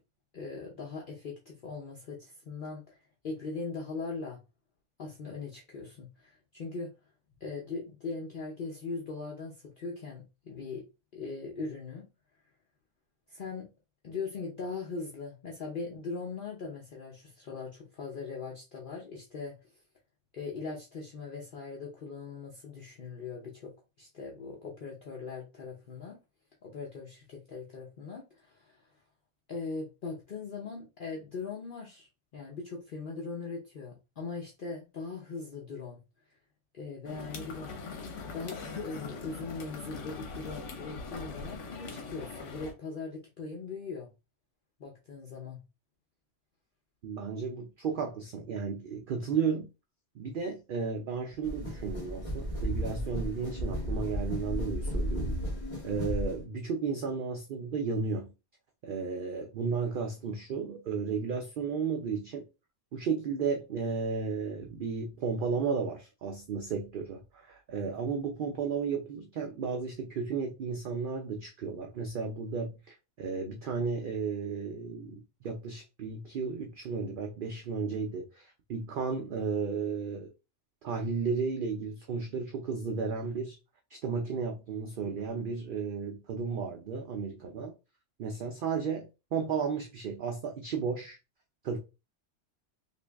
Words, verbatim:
e, daha efektif olması açısından eklediğin dahalarla aslında öne çıkıyorsun. Çünkü e, di- diyelim ki herkes yüz dolardan satıyorken bir e, ürünü, sen diyorsun ki daha hızlı. Mesela bir, dronlar da mesela şu sıralar çok fazla revaçtalar. İşte e, ilaç taşıma vesairede kullanılması düşünülüyor birçok işte bu operatörler tarafından, operatör şirketleri tarafından. E, baktığın zaman e, drone var. Yani birçok firma drone üretiyor. Ama işte daha hızlı drone e, veya ne bileyim daha e, uzun menzilli bir drone üretim olarak çıkıyorsun. Direkt pazardaki payın büyüyor baktığın zaman. Bence bu çok haklısın. Yani e, katılıyorum. Bir de e, ben şunu da düşündüm aslında. Regülasyon dediğin için aklıma geldiğinden dolayı söylüyorum. E, birçok insan da aslında burada yanıyor. E, bundan kastım şu. E, regülasyon olmadığı için bu şekilde e, bir pompalama da var aslında sektörü. E, ama bu pompalama yapılırken bazı işte kötü niyetli insanlar da çıkıyorlar. Mesela burada e, bir tane e, yaklaşık bir iki yıl, üç yıl önce, belki beş yıl önceydi. Bir kan e, tahlilleriyle ilgili sonuçları çok hızlı veren bir işte makine yaptığını söyleyen bir e, kadın vardı Amerika'da. Mesela sadece pompalanmış bir şey. Aslında içi boş. Kadın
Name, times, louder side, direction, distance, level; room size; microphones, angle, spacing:
voice 1, 0.3-4.4 5.0-6.9 7.4-10.8 11.1-12.1 13.3-13.7 14.0-19.6 20.3-23.7 24.0-26.2 26.6-28.9 29.5-36.0 36.7-37.7 38.3-44.1 44.8-45.6, left 4 dB, 50° left, 0.8 m, -40 dB
sound 1, 37.1-42.7, left 4 dB, 70° left, 1.1 m, -41 dB
voice 2, 47.0-49.7 50.1-55.3 55.8-58.3 58.8-62.4 62.9-80.3 80.8-83.6 83.9-87.7 88.2-91.2 91.6-91.8, right 5 dB, 60° right, 0.6 m, -33 dB
sound 2, 51.4-56.4, equal, 25° left, 1.3 m, -34 dB
3.0 x 2.5 x 3.3 m
omnidirectional pair, 1.3 m